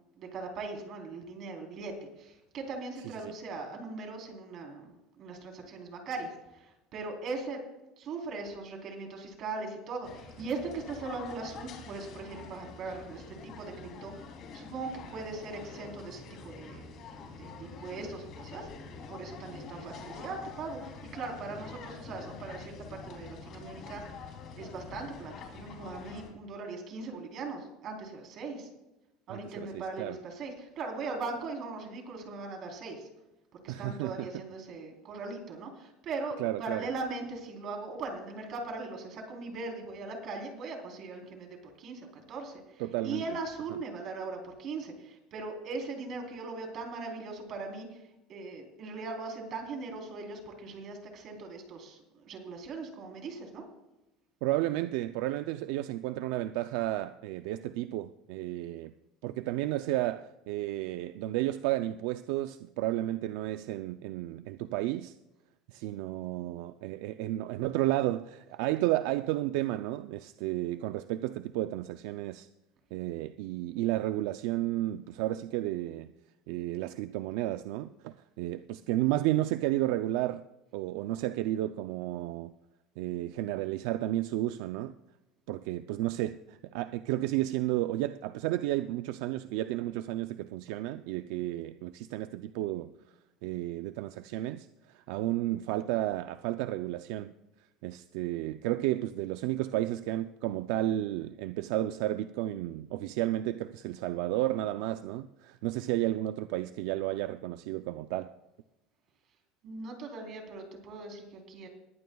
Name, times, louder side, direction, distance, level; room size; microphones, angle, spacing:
voice 1, 0.2-7.6 8.0-14.3 14.5-17.0 17.2-18.7 19.1-28.7 29.3-33.1 33.6-48.0 48.3-53.7 109.6-111.7, right 3 dB, 45° right, 3.7 m, -40 dB
sound 1, 10.0-26.3, left 4 dB, 45° left, 3.2 m, -46 dB
voice 2, 29.3-30.2 33.7-34.3 36.4-36.9 42.8-43.2 54.4-58.9 59.2-65.2 65.7-72.5 72.9-76.1 76.5-80.4 80.7-82.5 83.0-85.0 85.5-92.9 93.4-97.3 97.8-108.3, right 15 dB, 75° right, 0.4 m, -32 dB
20.5 x 14.5 x 2.3 m
cardioid pair, 145°, 0 cm